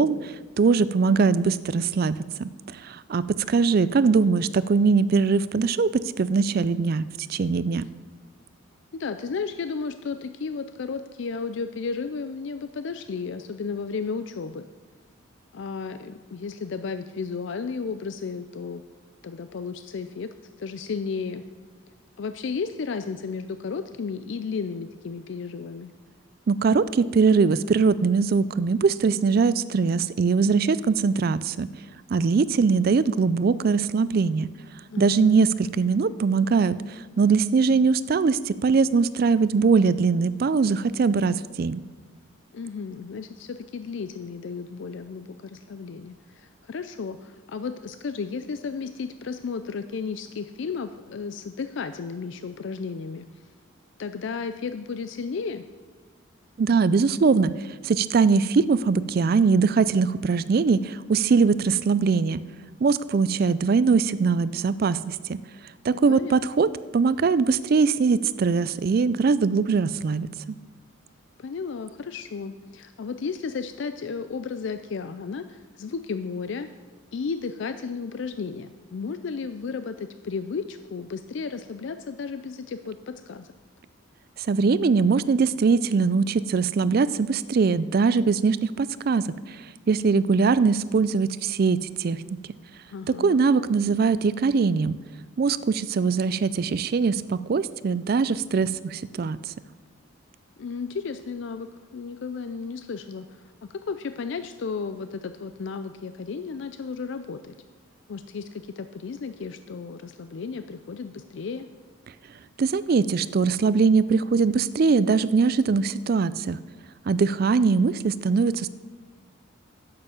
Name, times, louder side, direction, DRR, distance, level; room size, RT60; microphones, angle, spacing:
voice 1, 0.0-5.9 6.2-7.8 26.5-31.7 32.1-34.5 35.0-36.8 37.2-41.8 56.6-57.5 57.8-62.4 62.8-65.4 65.8-66.7 66.9-70.3 84.4-89.6 89.9-92.2 93.2-95.0 95.4-99.4 112.6-116.6 117.1-118.7, right 5 dB, 45° right, 16 dB, 0.3 m, -21 dB
voice 2, 8.9-14.6 15.5-18.8 19.2-20.3 20.6-21.4 22.2-25.9 34.9-35.4 42.5-53.3 54.0-55.6 65.9-66.6 71.4-76.7 77.1-83.5 92.9-93.4 100.6-107.5 108.1-111.7, left 5 dB, 60° left, 10 dB, 0.4 m, -33 dB
10.5 x 6.8 x 7.1 m, 1.4 s
head